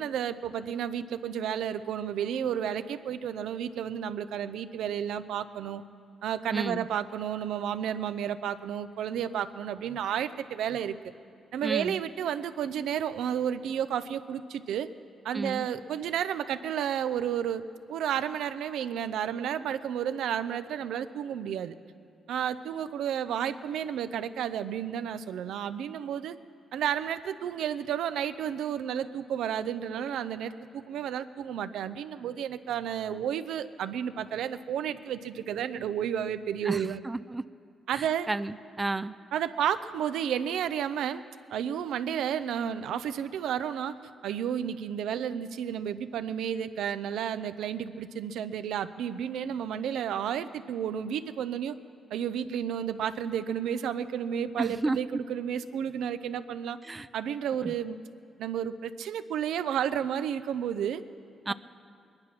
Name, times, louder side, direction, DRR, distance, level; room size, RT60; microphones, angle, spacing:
voice 1, 0.0-5.8 6.2-11.0 11.5-14.9 15.2-17.6 17.9-21.7 22.3-26.4 26.7-37.0 37.9-38.3 39.3-41.2 41.5-43.9 44.2-51.8 52.1-56.8 57.1-58.0 58.4-61.0 61.5-61.6, right 9 dB, 85° right, 12 dB, 0.5 m, -32 dB
voice 2, 6.5-6.9 11.6-12.0 15.3-15.7 36.6-37.4 37.9-39.1 54.6-55.2 56.8-57.1 57.6-57.7 61.5-61.6, right 2 dB, 20° right, 13 dB, 0.3 m, -32 dB
20.5 x 10.5 x 6.0 m, 2.4 s
cardioid pair, 105°, 0 cm